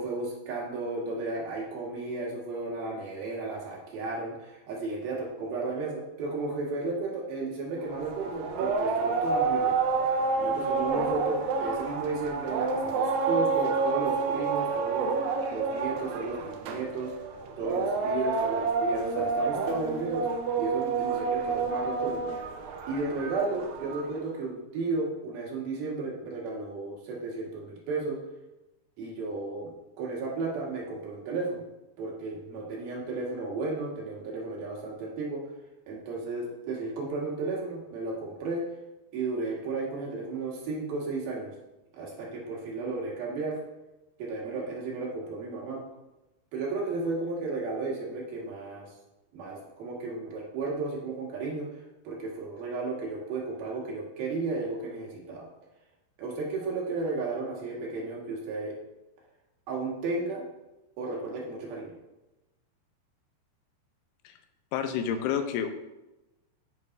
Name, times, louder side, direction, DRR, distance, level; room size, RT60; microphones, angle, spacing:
voice 1, 0.0-9.7 10.4-15.1 15.5-17.1 17.6-20.3 20.6-22.3 22.9-28.2 29.0-29.7 30.0-31.6 32.0-35.4 35.9-38.6 39.1-41.5 42.0-43.6 44.2-45.8 46.5-48.9 49.3-51.7 52.0-55.5 56.2-58.7 59.7-60.4 61.0-61.9, right 3 dB, 60° right, -3 dB, 3.4 m, -33 dB
sound 1, 7.8-24.2, right 4 dB, 90° right, 1.9 m, -29 dB
voice 2, 64.7-65.7, left 8 dB, 85° left, 7 dB, 3.1 m, -29 dB
10.5 x 8.5 x 2.7 m, 0.98 s
omnidirectional pair, 5.2 m